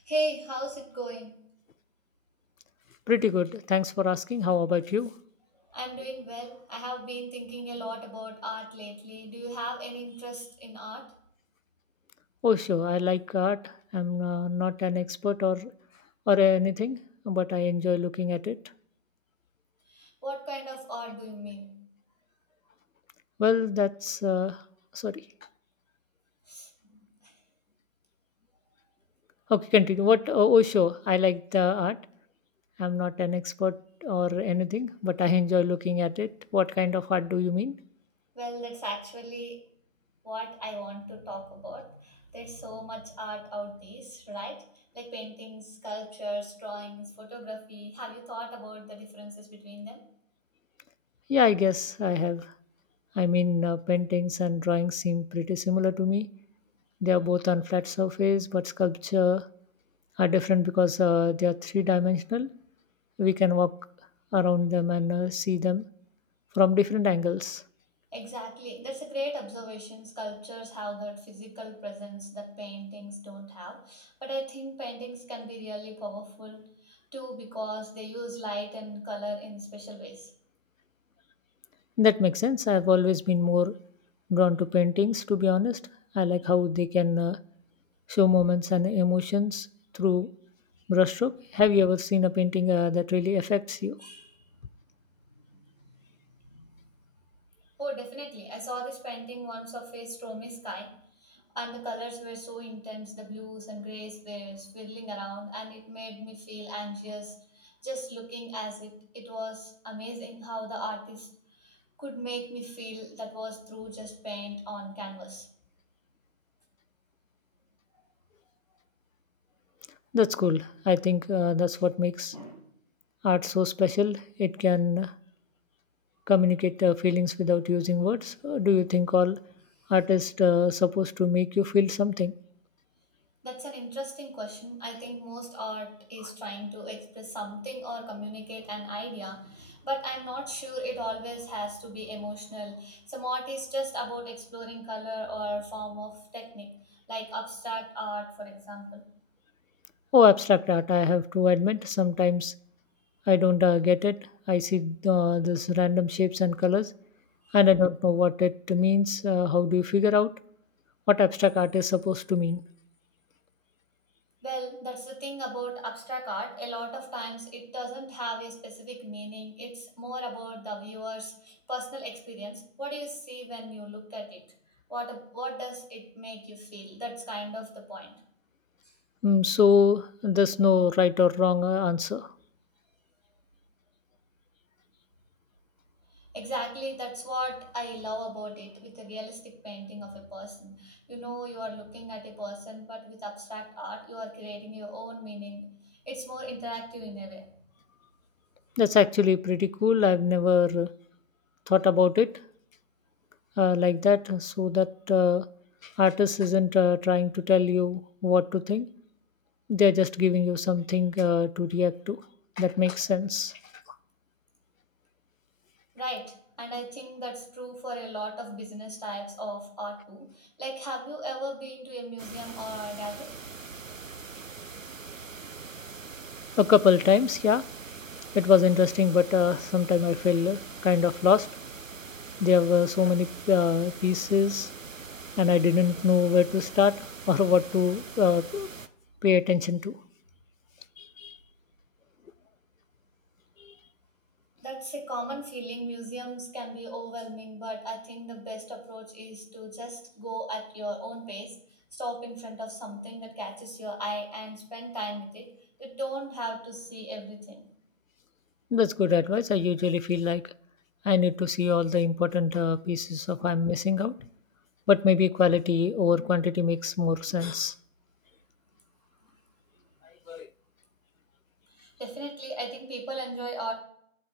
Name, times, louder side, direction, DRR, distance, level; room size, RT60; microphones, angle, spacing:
voice 1, 0.0-1.3 5.7-11.0 19.9-21.7 26.5-27.3 38.3-39.6 40.2-50.0 68.1-80.3 94.0-94.3 95.4-95.6 95.8-95.9 96.4-96.9 97.8-100.9 101.2-111.3 111.6-115.5 122.3-122.5 133.4-149.0 157.4-157.6 164.4-174.4 174.9-178.2 186.3-195.6 196.1-197.4 215.9-223.3 244.6-251.5 251.9-255.4 255.8-257.7 263.4-263.5 271.7-273.7, equal, 30° left, 0 dB, 1.3 m, -37 dB
voice 2, 3.1-5.1 12.4-15.7 16.3-17.0 17.3-18.6 23.4-24.6 25.0-25.1 29.5-32.0 32.8-33.7 34.0-37.7 51.3-52.4 53.2-56.3 57.0-59.4 60.2-62.5 63.2-63.7 64.3-65.8 66.5-67.6 82.0-83.7 84.3-85.8 86.1-87.4 88.1-89.7 89.9-90.3 90.9-94.0 120.1-122.3 123.2-125.1 126.3-129.4 129.9-132.3 150.1-152.5 153.3-154.2 154.5-156.9 157.5-160.3 161.1-162.6 179.2-182.3 198.8-200.9 201.7-202.3 203.6-205.4 206.0-208.9 209.7-212.2 212.6-213.5 226.6-227.6 228.3-231.5 232.4-234.7 235.4-236.9 237.3-238.7 239.2-239.9 241.0-241.4 258.7-260.4 261.0-264.1 264.9-267.7 270.3-270.5, left 7 dB, 80° left, 18 dB, 0.5 m, -24 dB
sound 1, 222.2-238.9, right 4 dB, 70° right, 0.7 m, -42 dB
10.5 x 4.3 x 6.1 m, 0.66 s
figure-of-eight pair, 175°, 40 cm